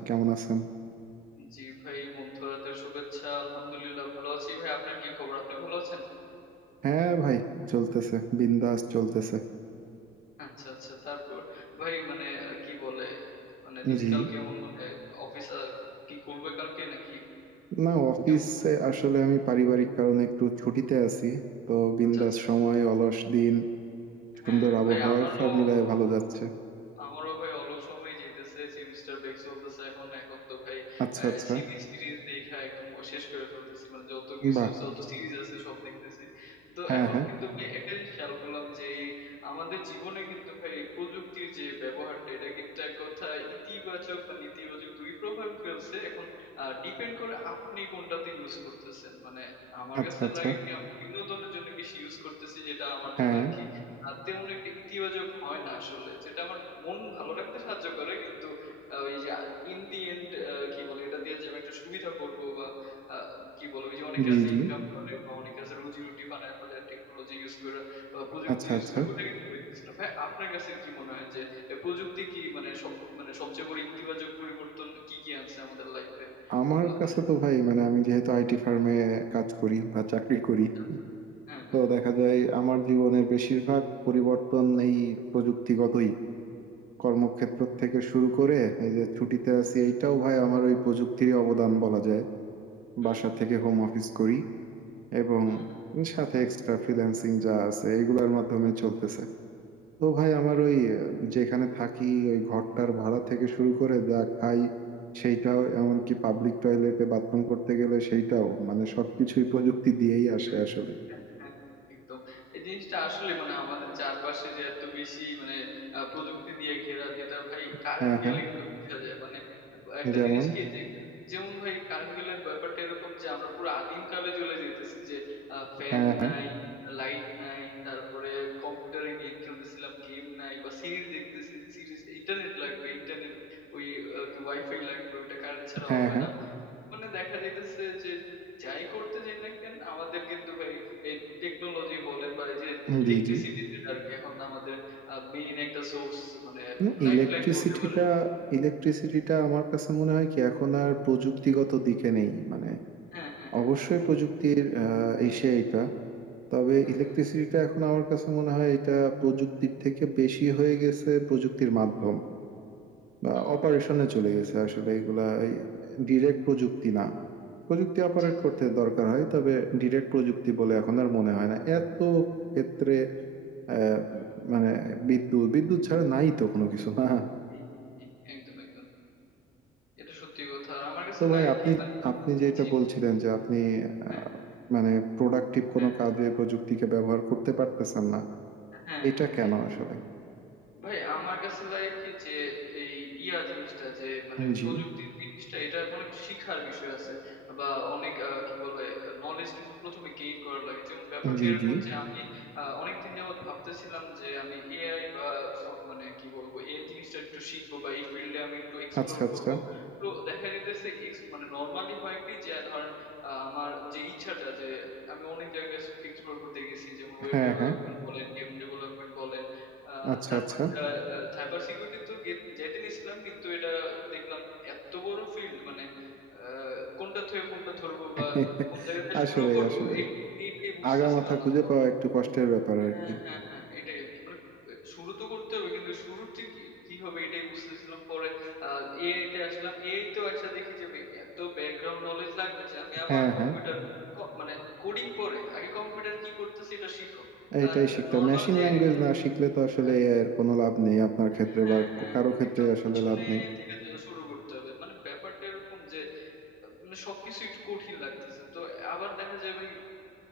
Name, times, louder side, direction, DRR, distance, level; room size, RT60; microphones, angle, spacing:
voice 1, 0.1-0.6 6.8-9.4 13.8-14.3 17.7-21.4 21.7-23.6 24.4-26.5 31.0-31.6 34.4-34.7 36.9-37.3 49.9-50.5 53.2-53.5 64.2-64.7 68.5-69.1 76.5-81.0 81.7-86.2 87.0-92.3 93.0-94.4 95.1-95.7 95.9-99.3 100.0-104.7 105.1-110.9 118.0-118.4 120.0-120.5 125.9-126.3 135.9-136.3 142.9-143.4 146.8-147.6 148.0-152.8 153.5-155.9 156.5-162.2 163.2-167.1 167.7-172.3 172.6-173.1 173.7-177.3 181.2-184.3 184.7-188.2 189.0-190.0 194.4-194.8 201.2-201.8 208.9-209.6 217.3-217.7 220.0-220.7 228.3-228.5 229.1-230.0 230.8-233.2 243.1-243.5 247.5-251.9 252.1-253.4, right 7 dB, 55° right, 7 dB, 1.0 m, -26 dB
voice 2, 1.4-6.0 10.4-13.2 13.6-15.7 16.1-17.2 18.3-18.5 22.1-22.3 24.4-25.8 27.0-53.6 54.0-76.5 76.8-77.2 80.8-80.9 81.5-81.8 93.0-93.4 95.5-95.8 100.5-100.6 110.5-110.6 111.1-111.6 111.9-120.8 121.3-126.6 126.8-136.3 136.9-138.2 138.6-148.0 153.1-153.7 156.8-157.1 163.3-163.7 168.2-168.3 174.1-174.4 177.5-177.6 178.0-178.9 180.0-181.9 182.5-182.7 184.1-184.3 185.8-186.0 188.7-189.5 190.7-228.4 228.7-230.0 230.4-231.7 232.8-234.4 234.7-243.8 244.1-247.2 247.6-248.8 249.8-249.9 251.3-252.2 252.6-252.7 253.0-253.5 253.8-256.3 256.6-259.9, left 3 dB, 60° left, -2 dB, 4.5 m, -38 dB
28.5 x 15.5 x 6.7 m, 2.9 s
cardioid pair, 110°, 17 cm